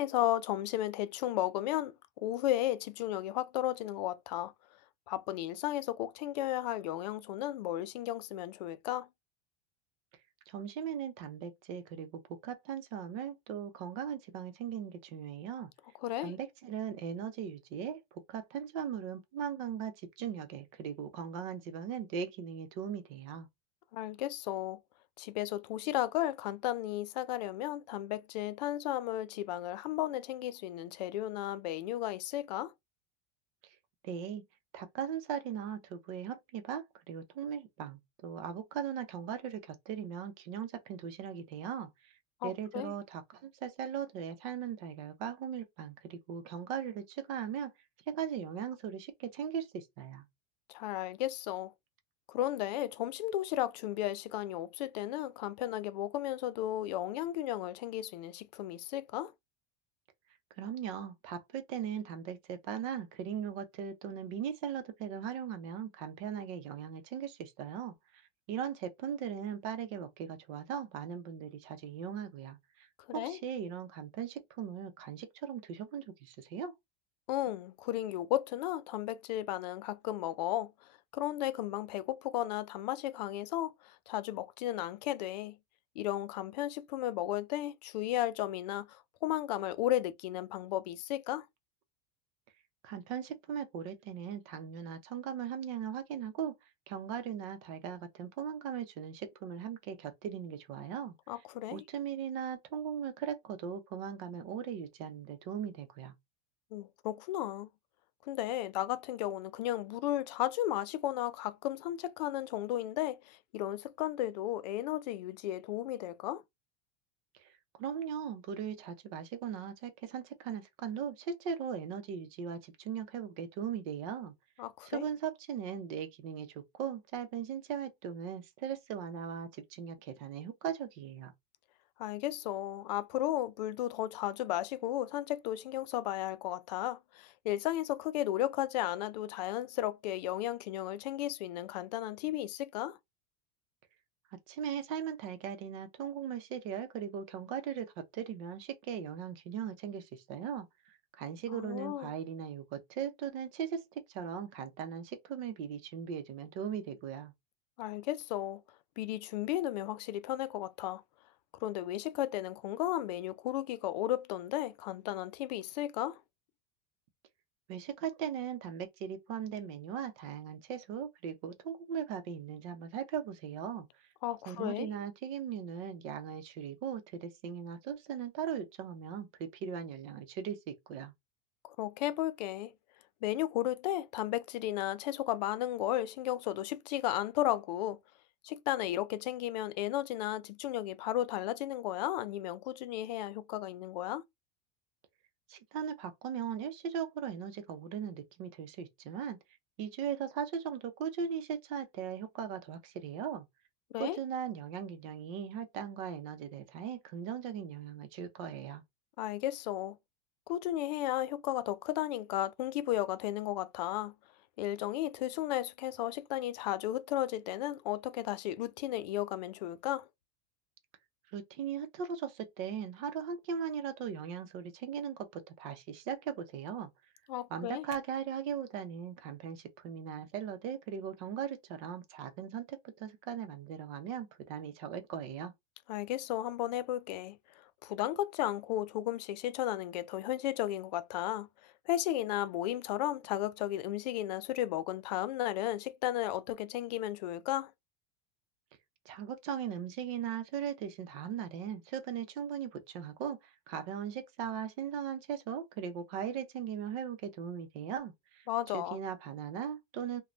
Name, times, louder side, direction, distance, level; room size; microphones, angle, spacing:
voice 1, 0.0-4.5 5.1-9.1 16.0-16.3 23.9-24.8 25.2-32.7 42.4-42.9 50.7-51.7 52.3-59.3 73.1-73.4 77.3-80.7 81.1-85.6 86.0-91.5 101.3-101.8 106.7-107.7 108.3-116.4 124.6-125.1 132.0-143.0 151.5-152.1 157.8-158.6 159.0-161.0 161.6-166.2 174.2-174.9 181.6-182.7 183.2-188.0 188.4-194.2 203.9-204.2 209.2-210.0 210.5-214.1 214.6-220.1 227.3-227.8 235.9-247.7 258.5-259.0, left 14 dB, 80° left, 0.4 m, -34 dB
voice 2, 10.5-15.7 16.2-23.5 33.6-33.8 34.0-34.4 34.7-41.9 42.4-47.7 48.1-50.2 60.6-67.9 68.5-72.9 73.1-76.7 92.8-96.5 96.9-101.1 101.7-106.1 117.4-117.5 117.8-124.3 124.8-131.3 144.5-157.3 167.7-173.9 174.5-181.1 195.5-199.4 199.8-203.4 204.0-208.8 221.3-226.9 227.5-235.5 249.1-258.5 258.7-260.2, right 8 dB, 55° right, 0.7 m, -39 dB
3.1 x 2.2 x 2.5 m
supercardioid pair, 170°, 21 cm